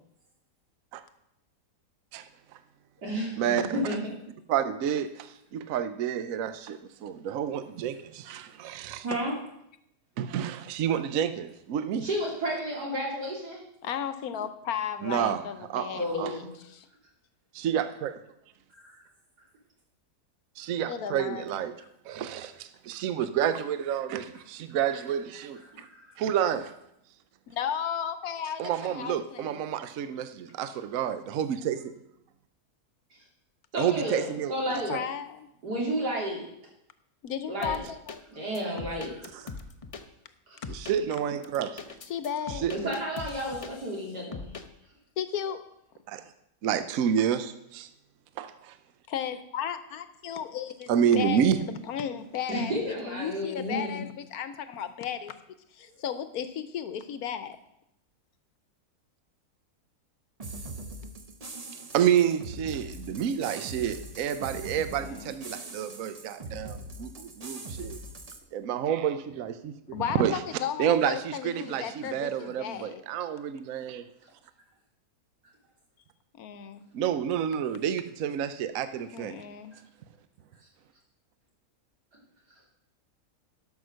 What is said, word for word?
Man, you probably did. You probably did hear that shit before. The hoe went to Jenkins. Huh? She went to Jenkins with me. She was pregnant on graduation? I don't see no pride nah, of a bad uh, bitch. She got pregnant. She got Good pregnant like she was graduated already. She graduated. She was who lying? No, okay. I on my mama, look. On my mama, I show you the messages. I swear to God, the whole be texting. The whole be texting me. So like, cry? Was you like? Did you like? Cry? Damn, like. Shit, no, I ain't crying. She bad. Shit. So how long y'all was fucking with each other? She cute. Like, like two years. Cause I, I cute is I mean, bad me. The bone, badass. You see the badass bitch? I'm talking about badass bitch. So what? Is she cute? Is she bad? I mean, shit. To me, like shit. Everybody, everybody be telling me like, "Love, bro, goddamn, whoop, whoop, whoop, shit." And my homeboy, she be like, she's screaming. Why the fuck is don't they don't like she's screaming like she bad or whatever, bad. But I don't really, man. Mm. No, no, no, no, no. They used to tell me that shit after the fact. Mm.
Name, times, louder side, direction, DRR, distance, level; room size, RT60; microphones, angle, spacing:
voice 1, 2.1-2.6 3.4-3.8 4.5-9.0 10.2-12.1 15.0-16.3 17.5-18.2 20.6-21.7 22.0-25.9 26.2-26.8 28.6-31.9 33.8-34.5 34.9-35.0 39.3-39.4 40.7-41.8 42.6-42.9 46.1-46.3 46.6-47.9 48.4-48.8 50.9-51.6 61.7-68.0 68.5-70.4 70.8-74.1 76.9-79.5, right 9 dB, 65° right, 11 dB, 1.0 m, -29 dB
voice 2, 3.0-4.0 9.0-9.4 12.0-13.6 16.0-16.5 18.7-19.0 25.9-26.2 33.1-33.2 33.7-35.0 35.6-36.4 37.5-37.8 38.3-39.3 40.5-40.6 42.7-44.5 52.5-54.0, equal, 85° right, -2 dB, 3.6 m, -32 dB
voice 3, 13.8-16.4 16.7-16.9 20.9-21.4 27.5-29.6 34.6-35.5 37.2-38.2 42.1-42.7 45.2-45.6 49.1-55.4 55.7-57.6 65.0-65.4 69.9-73.0 76.3-76.8 79.1-79.8, left 8 dB, 70° left, 11 dB, 1.2 m, -35 dB
sound 1, 37.6-38.2 38.5-40.0 40.6-41.0 41.4-44.0 44.3-44.6, left 4 dB, 50° left, 0.4 m, -40 dB
sound 2, 60.4-68.4, right 2 dB, 30° right, 0.8 m, -41 dB
12.5 x 5.8 x 6.3 m, 0.78 s
omnidirectional pair, 1.7 m